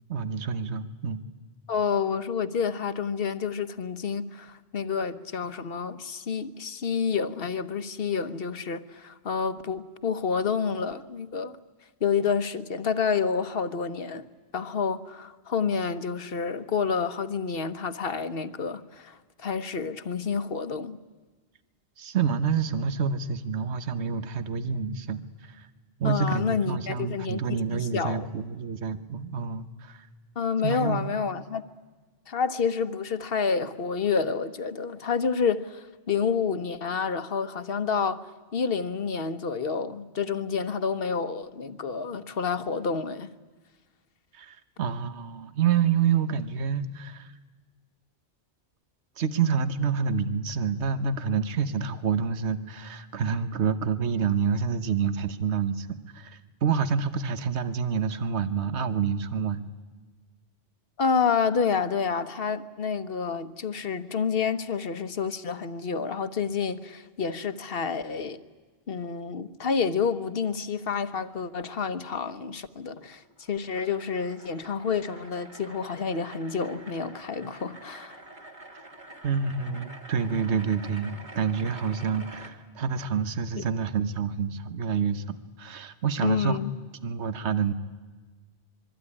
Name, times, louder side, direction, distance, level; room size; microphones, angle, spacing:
voice 1, 0.1-1.2 22.0-25.7 26.0-30.1 30.6-31.1 44.3-47.3 49.2-59.6 79.2-86.6 87.0-87.7, right 6 dB, 80° right, 1.3 m, -28 dB
voice 2, 1.7-11.6 12.0-14.2 14.5-21.0 26.0-28.3 30.3-31.6 32.3-38.3 38.5-43.3 61.0-68.4 68.9-73.2 73.5-78.2 83.6-83.7 86.2-86.7, left 6 dB, 60° left, 1.3 m, -29 dB
sound 1, 73.0-82.5, right 1 dB, 45° right, 2.4 m, -47 dB
25.5 x 23.0 x 9.9 m
omnidirectional pair, 1.1 m